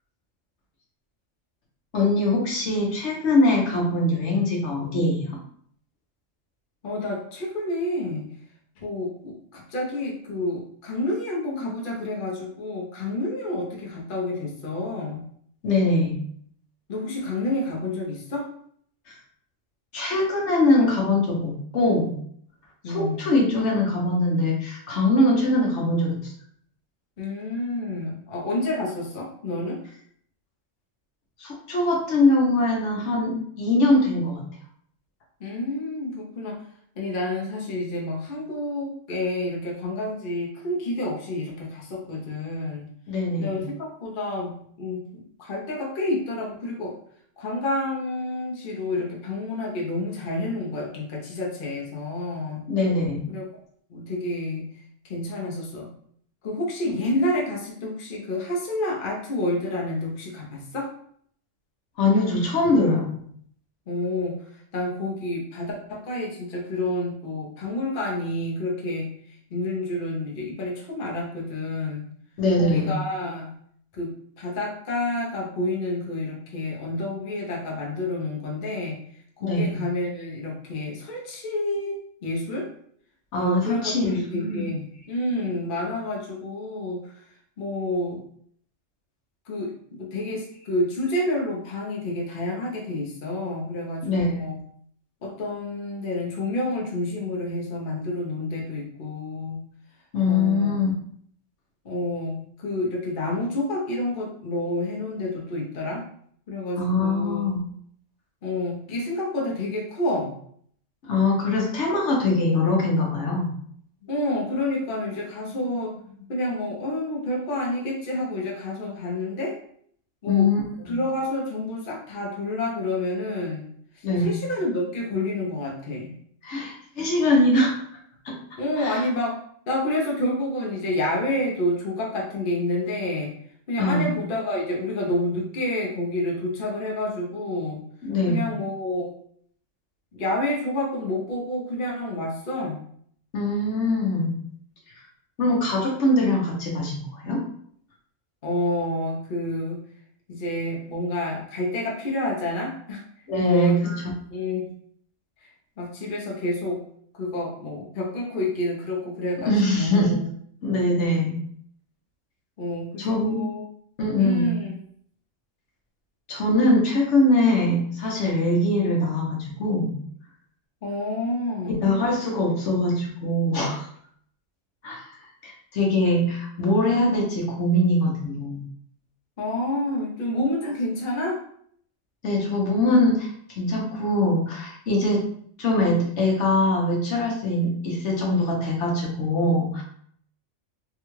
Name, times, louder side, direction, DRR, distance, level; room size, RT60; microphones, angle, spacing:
voice 1, 1.9-5.4 15.6-16.2 19.1-19.2 19.9-22.2 22.9-26.3 31.4-34.5 43.1-43.6 52.7-53.2 62.0-63.2 72.4-72.9 79.4-79.8 83.3-84.7 94.0-94.5 100.1-100.9 106.8-107.6 111.0-113.5 120.3-120.9 124.0-124.4 126.4-127.8 128.2-128.4 128.8-129.1 133.8-134.1 138.0-138.5 143.3-144.3 145.4-147.5 153.3-154.0 159.4-160.2 160.6-161.4 163.0-163.4 164.0-164.5 166.3-170.0 171.8-173.9 174.8-178.6 182.2-185.2 185.6-189.8, left 1 dB, 65° left, -1 dB, 1.1 m, -22 dB
voice 2, 6.8-8.3 8.8-15.2 16.9-18.5 22.8-23.3 27.2-29.8 35.4-36.6 37.0-42.9 43.4-46.9 47.4-52.6 53.3-53.4 53.9-54.6 55.0-55.9 56.4-60.9 63.9-64.4 64.7-69.1 69.5-72.1 72.6-73.5 73.9-79.0 79.4-82.7 83.4-87.1 87.6-88.2 89.5-94.6 95.2-99.6 100.2-100.8 101.8-106.0 106.5-107.5 108.4-110.3 114.0-119.5 120.2-120.5 120.9-123.7 124.2-126.1 128.6-129.4 129.7-133.3 133.7-137.8 138.3-139.1 140.1-142.8 148.4-149.8 150.3-153.0 153.4-153.8 154.3-154.7 155.4-155.5 155.8-156.8 157.1-160.3 162.6-163.7 164.2-164.8 170.8-171.9 179.4-181.4, left 1 dB, 50° left, -2 dB, 0.8 m, -29 dB
3.5 x 2.3 x 3.0 m, 0.62 s
omnidirectional pair, 1.3 m